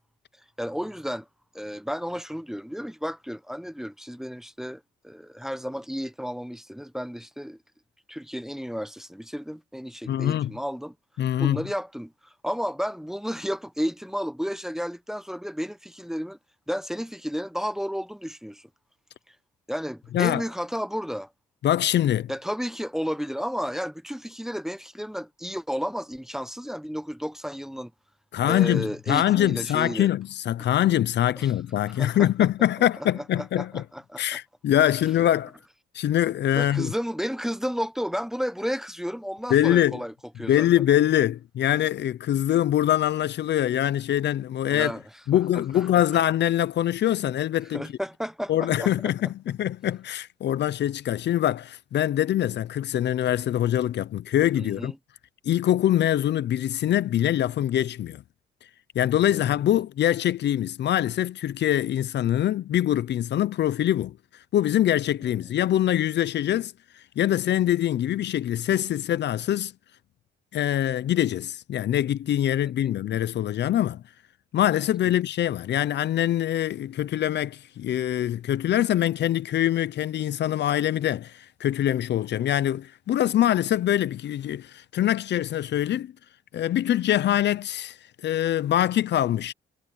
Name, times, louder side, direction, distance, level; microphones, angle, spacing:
voice 1, 0.6-1.3 1.5-7.6 8.1-10.9 11.4-16.4 16.7-18.7 19.7-21.3 22.3-27.9 28.5-30.1 31.4-31.5 31.9-32.3 32.8-32.9 33.1-34.4 36.5-40.7 44.7-45.0 45.7-45.9 46.1-46.2 47.7-48.9 54.5-54.9 59.1-59.4 65.2-65.3, equal, ahead, 0.9 m, -32 dB
voice 2, 10.1-10.5 11.2-11.6 20.1-20.4 21.6-22.3 28.3-33.8 34.2-35.5 35.9-36.9 39.5-40.0 40.5-44.9 45.3-47.8 48.5-54.9 55.4-58.2 58.9-64.2 64.5-66.7 67.2-69.7 70.5-74.0 74.5-86.1 86.5-88.0 88.2-89.5, left 12 dB, 60° left, 0.6 m, -24 dB
cardioid pair, 90°, 20 cm